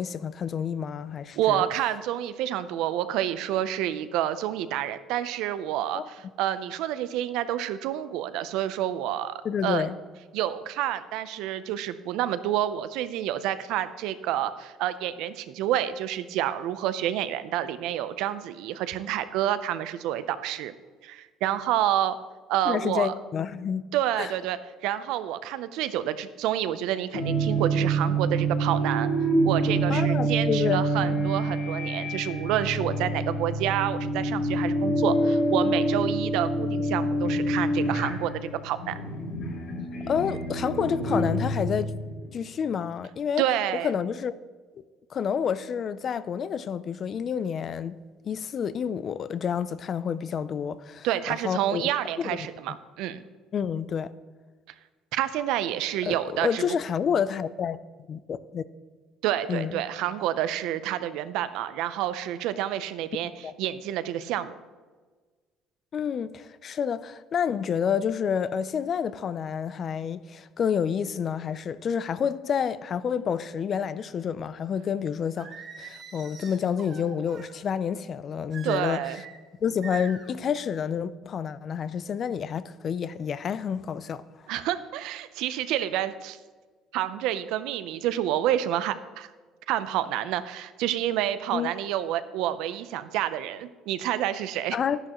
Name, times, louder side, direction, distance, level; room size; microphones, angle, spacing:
voice 1, 0.0-1.6 5.9-6.0 9.4-10.0 22.6-23.8 24.2-24.3 29.9-30.9 40.1-41.9 42.3-43.4 43.8-44.3 44.7-44.8 45.1-48.0 48.2-51.9 52.2-52.4 53.5-54.1 56.0-56.2 56.4-58.6 59.5-59.8 63.4-63.5 65.9-79.0 79.6-84.2 91.5-91.7 94.7-95.0, left 7 dB, 40° left, 0.4 m, -29 dB
voice 2, 1.4-9.9 10.3-20.7 21.0-22.2 22.5-23.1 23.9-29.1 29.4-38.3 38.6-39.0 43.4-43.9 51.0-53.2 55.1-56.8 59.2-64.6 78.6-79.2 84.5-86.4 86.9-89.3 89.7-94.8, right 12 dB, 80° right, 0.6 m, -28 dB
sound 1, 27.1-42.3, right 2 dB, 55° left, 2.3 m, -26 dB
Singing, 75.4-77.5 78.5-79.4 79.8-80.3, right 5 dB, 45° right, 1.7 m, -43 dB
11.0 x 10.5 x 3.0 m
cardioid pair, 125°, 0 cm